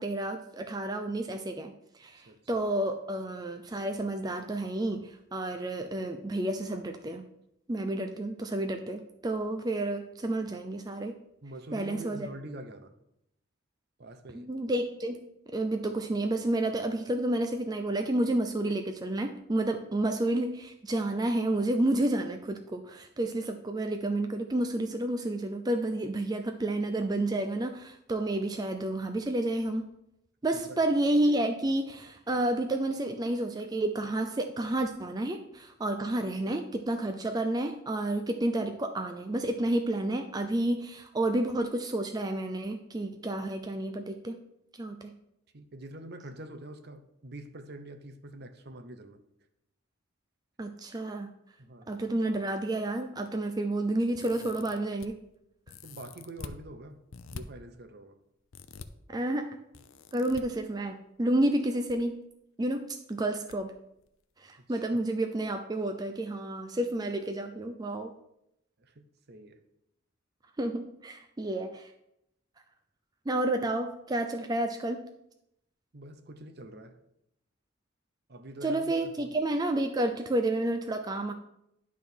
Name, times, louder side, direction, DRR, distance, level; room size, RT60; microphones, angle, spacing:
voice 1, 0.0-7.2 7.7-11.2 11.7-12.3 14.3-29.9 30.4-44.4 44.8-45.1 50.6-51.3 51.9-55.2 59.1-59.6 60.1-62.2 62.6-63.7 64.4-68.1 70.6-71.9 73.3-75.1 78.6-81.3, right 1 dB, 20° right, 6 dB, 0.4 m, -30 dB
voice 2, 11.4-13.0 14.0-14.5 30.5-30.8 45.5-49.2 51.6-51.9 55.8-57.0 57.3-58.2 64.7-65.0 68.8-69.6 75.9-77.0 78.3-79.3, right 1 dB, 55° right, 9 dB, 0.8 m, -45 dB
sound 1, 54.1-55.1 55.7-56.6 57.1-57.4 58.5-58.9 59.7-60.4 61.5-62.0 62.2-62.3 63.5-63.6 64.0-64.1, left 5 dB, 80° left, 0.5 m, -45 dB
10.5 x 3.7 x 6.1 m, 0.80 s
head